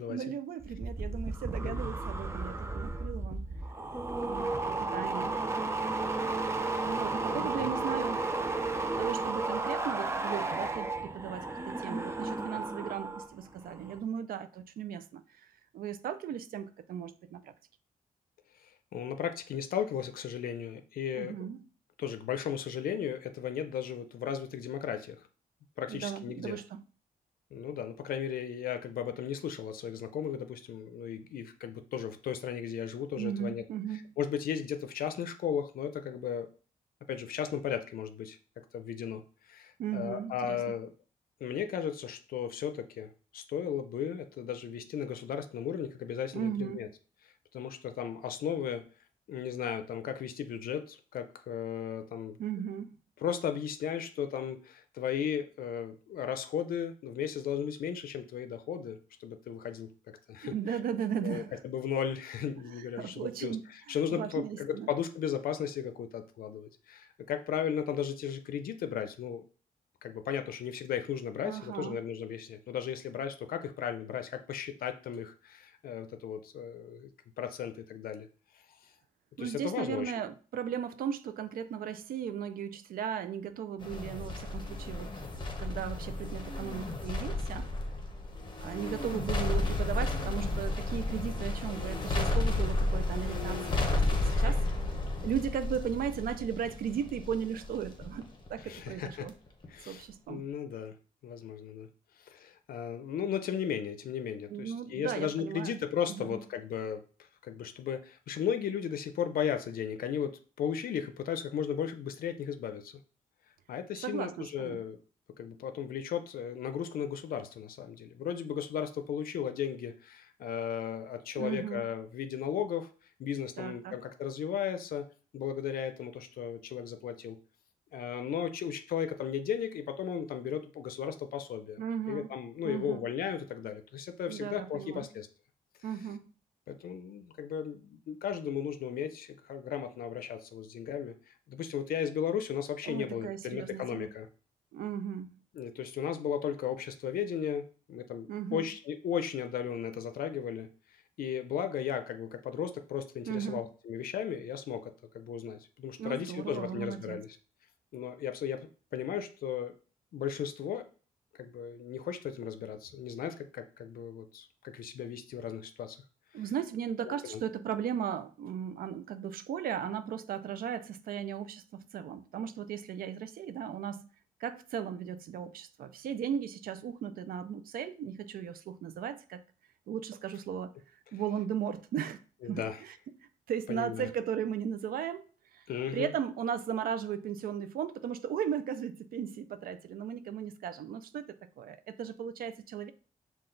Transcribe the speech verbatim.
Любой предмет, я думаю, все догадываются об этом, я только открыла вам. Я не знаю того, чтобы конкретно вот преподавать какие-то темы. Насчет финансовой грамотности вы сказали. Я думаю, да, это очень уместно. Вы сталкивались с тем, как это может быть на практике? Ну, на практике не сталкивался, к сожалению, и Мгм. тоже, к большому сожалению, этого нет даже вот в развитых демократиях. Практически Да, да вы нигде. что? Ну да, ну, по крайней мере, я как бы об этом не слышал от своих знакомых, допустим, ну и, и в- как бы тоже в той стране, где я живу, тоже этого Мгм, нет. мгм. Может быть, есть где-то в частных школах, но это как бы, опять же, в частном порядке, может быть, как-то введено. Э, Мгм. Интересно. А мне кажется, что все-таки стоило бы это даже ввести на государственном уровне как обязательный Мгм. предмет. Потому что там основы, не знаю, там как вести бюджет, как э, там Мгм. просто объяснять, что там твои э, расходы в месяц должны быть меньше, чем твои доходы, чтобы ты выходил как-то Да-да-да-да-да. э, хотя бы в ноль, не говоря, чтобы в плюс. Очень Что нужно важная по- какую-то истина. подушку безопасности какую-то откладывать. Как правильно там даже те же кредиты брать, ну, как бы понятно, что не всегда их нужно брать, это тоже, Ага. наверное, нужно объяснять. Но даже если брать, то как их правильно брать, как посчитать там их, э, вот это вот э, как проценты и так далее. То Ну, есть это здесь, важно очень. наверное, проблема в том, что конкретно в России многие учителя не готовы были, ну, во всяком случае, вот, когда вообще предмет экономики появился, а, не готовы были его преподавать, потому что такие кредиты, о чем вы? Это же слово было какое-то американское. Сейчас люди, как бы, понимаете, начали брать кредиты и поняли, что это. Вот так это произошло с обществом. Ну да, возможно, да. А, Ну, но тем не менее, тем не менее. То есть, Ну и да, если я даже не понимаю. кредиты, просто вот Мгм. как бы, как бы чтобы... Потому что многие люди до сих пор боятся денег. Они вот получили их и пытаются как можно больше, быстрее от них избавиться. А это сильно Согласна с вами. тоже как бы потом влечет э, нагрузку на государство на самом деле. Вроде бы государство получило деньги э, от Мгм. человека в виде налогов, бизнес Так, там как- так. как-то развивается благодаря этому, то, что человек заплатил. Э, Но че- у человека там нет денег, и потом он там берет у государства пособие. Или Мгм. там, ну, его Мгм. увольняют и так далее. То есть это всегда Да-да, плохие понимаю. последствия. Мгм. Поэтому м, как бы м, каждому нужно уметь г- грамотно обращаться вот с деньгами. Допустим, вот я из Беларуси, у нас вообще не Ой, было такая предмета серьезная тема. экономика. Мгм. Э, То есть у нас было только обществоведение, мы там Мгм. очень, очень отдаленно это затрагивали. И благо я как бы как подросток просто интересовался Мгм. этими вещами, и я смог это как бы узнать, потому что Ну, родители тоже здорово, в вы этом не молодец. разбирались. Но я, абсо- я понимаю, что большинство как бы не хочет в этом разбираться, не знает, как, как, как бы вот, как себя вести в разных ситуациях. Вы знаете, мне иногда кажется, что эта проблема, м, ан как бы в школе, она просто отражает состояние общества в целом. Потому что вот если я из России, да, у нас как в целом ведет себя общество? Все деньги сейчас ухнуты на одну цель, не хочу ее вслух называть, как лучше скажу слово Волан-де-Морт. Да, То есть на цель, понимаю. которую мы не называем. При Мгм. этом у нас замораживают пенсионный фонд, потому что, ой, мы, оказывается, пенсии потратили, но мы никому не скажем. Ну что это такое? Это же получается человек.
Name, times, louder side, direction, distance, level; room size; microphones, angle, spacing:
voice 1, 0.0-3.5 4.2-5.3 6.8-8.2 9.0-15.5 15.7-17.5 21.1-21.6 25.9-26.8 33.2-34.0 39.8-40.6 46.3-46.8 52.4-52.9 60.4-61.6 62.6-63.6 63.9-64.9 71.4-72.0 79.4-85.1 85.6-87.7 88.6-94.6 95.2-99.3 99.8-100.5 104.5-105.8 106.1-106.4 114.0-114.8 121.4-121.9 123.6-124.0 131.8-132.3 132.6-133.0 134.3-135.1 135.8-136.2 142.9-144.1 144.7-145.4 148.3-148.7 153.3-153.6 156.0-157.2 166.3-174.1 174.4-179.4 179.9-180.7 181.1-183.0 183.5-185.2 185.5-185.7 185.9-192.9, right 8 dB, 80° right, 0.4 m, -36 dB
sound 1, 0.6-13.3 13.6-14.0, right 3 dB, 20° right, 0.4 m, -33 dB
voice 2, 1.6-1.9 7.2-7.7 18.6-21.3 22.0-25.3 25.8-26.6 27.5-33.6 34.2-36.5 37.1-38.4 38.7-39.2 39.5-40.9 41.4-46.9 47.5-48.8 49.3-52.4 53.2-59.9 60.3-60.5 61.2-63.6 63.9-69.4 70.0-77.1 77.4-78.3 79.4-80.1 94.2-94.6 98.6-99.3 99.7-101.0 101.2-101.9 102.2-107.0 107.4-113.0 113.7-115.0 115.4-122.9 123.2-125.0 125.3-127.4 127.9-135.3 136.7-144.3 145.5-150.7 151.2-157.4 157.9-159.7 160.1-160.9 161.4-166.0 166.3-166.4 167.1-167.4 182.4-182.8 183.7-184.1 185.7-186.1, left 8 dB, 80° left, 0.5 m, -36 dB
sound 2, 83.8-99.3 99.6-99.7, left 2 dB, 30° left, 0.8 m, -32 dB
5.7 x 2.4 x 3.8 m
cardioid pair, 110°, 15 cm